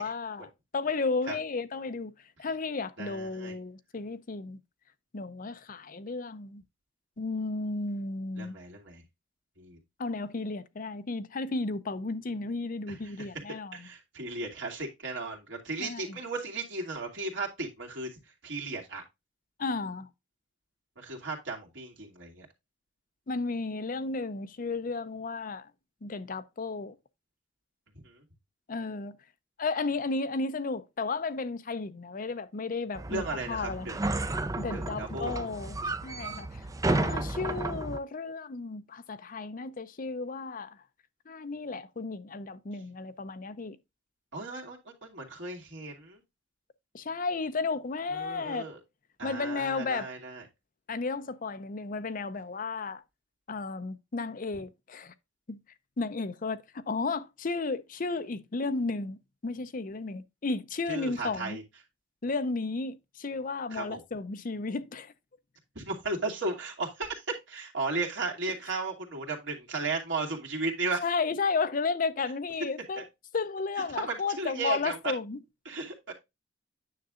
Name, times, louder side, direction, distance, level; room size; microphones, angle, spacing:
voice 1, 0.0-2.1 2.4-4.6 5.1-6.6 7.2-8.6 10.0-13.9 15.8-16.2 19.6-20.1 23.3-25.7 26.0-27.0 28.7-29.2 29.6-33.9 34.6-36.5 36.9-40.8 41.3-43.8 46.9-48.7 49.2-50.1 50.9-53.0 53.5-55.1 55.5-55.6 56.0-61.6 62.2-65.1 71.0-73.1 73.3-75.4, left 3 dB, 45° left, 0.6 m, -33 dB
voice 2, 3.0-3.6 8.4-9.0 9.6-9.8 12.9-13.3 13.7-18.1 18.4-19.0 21.0-22.5 28.0-28.2 33.1-34.0 34.7-35.5 44.3-46.2 48.1-48.8 49.2-50.4 54.5-54.6 60.9-61.6 63.7-64.0 65.7-67.2 67.5-71.0 73.0-73.1 73.9-75.1 75.6-76.1, right 3 dB, 70° right, 2.6 m, -35 dB
sound 1, 32.9-38.0, right 2 dB, 20° right, 0.5 m, -32 dB
9.6 x 6.6 x 2.4 m
head